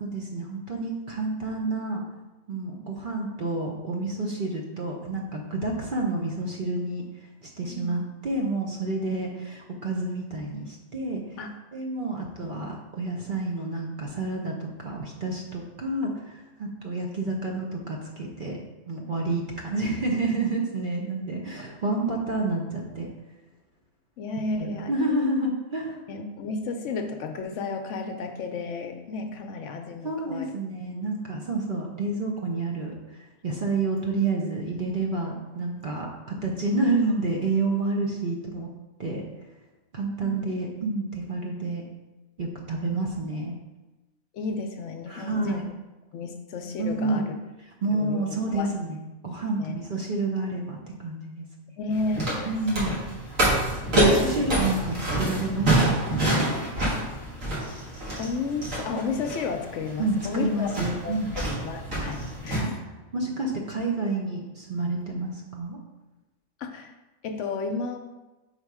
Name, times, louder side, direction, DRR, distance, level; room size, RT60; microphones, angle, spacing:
voice 1, 0.0-2.0 2.5-7.0 7.4-11.2 11.7-18.6 18.9-23.1 24.6-26.0 30.0-38.7 39.0-39.2 39.9-41.8 42.4-43.5 45.1-45.7 46.8-47.3 47.8-51.7 52.5-53.0 53.9-56.0 60.0-61.3 62.6-62.7 63.1-65.8, right 2 dB, 45° right, -1 dB, 0.8 m, -29 dB
voice 2, 24.2-25.1 26.1-30.5 40.2-40.4 44.3-45.6 46.1-47.4 47.9-48.7 49.6-49.7 51.7-52.6 52.8-53.0 54.1-54.3 56.8-57.1 58.2-60.7 61.0-62.7 66.6-66.9 67.2-68.0, left 4 dB, 70° left, 5 dB, 0.8 m, -33 dB
sound 1, 51.9-62.6, right 1 dB, 70° right, 1.9 m, -27 dB
5.2 x 4.1 x 4.7 m, 1.1 s
omnidirectional pair, 1.4 m